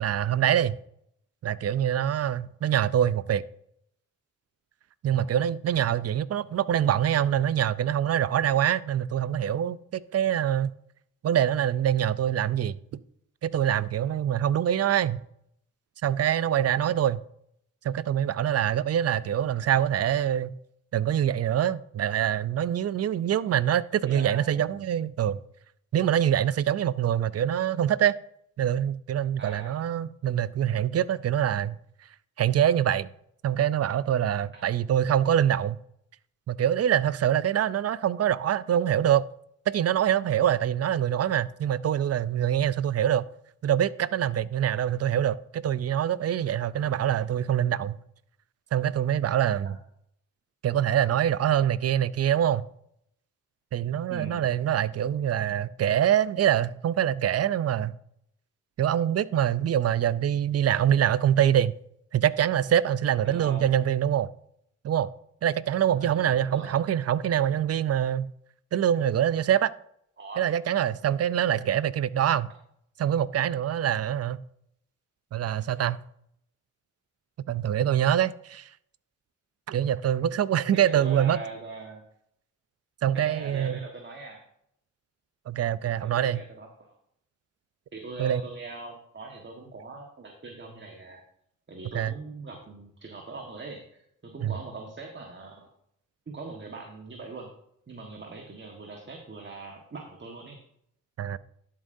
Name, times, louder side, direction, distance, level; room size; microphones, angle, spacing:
voice 1, 0.0-0.8 1.4-3.4 5.0-10.7 11.2-13.0 13.4-15.2 16.0-17.2 17.8-20.5 20.9-25.4 25.9-28.2 28.6-31.8 32.4-33.1 33.4-35.8 36.5-39.2 39.7-43.2 43.6-47.9 48.7-49.8 50.6-52.7 53.7-57.9 58.8-61.7 62.1-64.3 64.8-65.1 65.4-68.3 68.7-69.7 70.4-72.5 73.0-74.4 75.3-76.0 77.5-78.7 79.7-81.4 83.0-83.8 85.5-86.4 88.2-88.4 91.9-92.1 94.4-94.5 101.2-101.4, right 10 dB, 50° right, 0.5 m, -25 dB
voice 2, 24.1-24.8 29.4-29.8 34.5-34.7 44.7-44.8 49.6-49.7 54.1-54.6 63.2-63.7 66.0-66.7 70.2-70.4 80.7-82.0 83.1-84.4 85.9-87.0 87.9-91.2 91.7-95.6 96.3-97.5 97.9-100.6, right 3 dB, 35° right, 1.4 m, -41 dB
12.0 x 7.6 x 2.6 m
cardioid pair, 70°, 31 cm